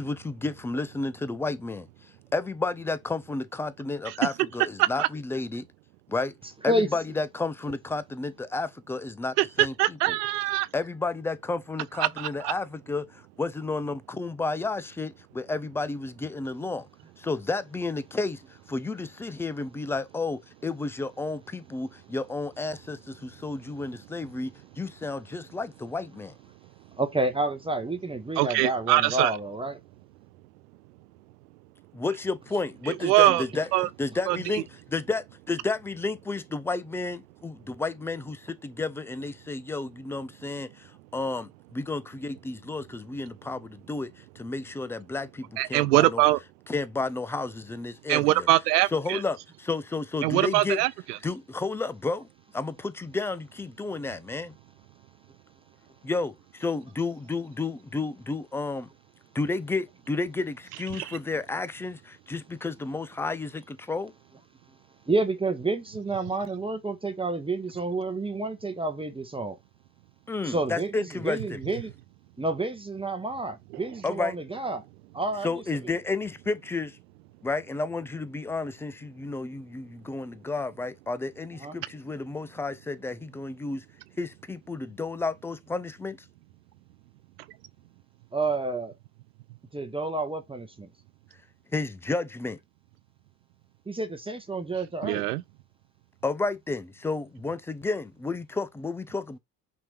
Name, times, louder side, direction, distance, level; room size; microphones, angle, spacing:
voice 1, 0.0-1.9 2.3-5.6 6.1-6.3 6.6-10.2 10.7-16.9 17.2-24.5 24.8-26.3 31.9-33.7 34.0-46.2 46.7-48.5 48.9-50.8 51.2-52.3 52.5-54.5 56.0-58.9 59.3-64.1 70.3-71.6 74.0-74.4 75.4-77.0 77.4-83.8 84.2-86.2 91.7-92.6 96.2-99.4, left 3 dB, 5° left, 0.3 m, -31 dB
voice 2, 9.8-10.7 12.0-12.5 28.4-29.3 32.9-33.4 33.7-33.9 34.3-34.6 45.6-46.4 48.1-49.2 50.2-51.2 60.9-61.2 95.0-95.4, right 17 dB, 75° right, 0.6 m, -23 dB
voice 3, 27.0-29.8 33.3-33.4 65.1-69.6 70.4-71.9 72.4-74.8 75.1-75.5 75.8-75.9 81.6-81.7 88.3-88.9 89.7-90.9 93.9-95.2, right 2 dB, 10° right, 0.9 m, -29 dB
5.9 x 2.8 x 3.2 m
hypercardioid pair, 65°, 48 cm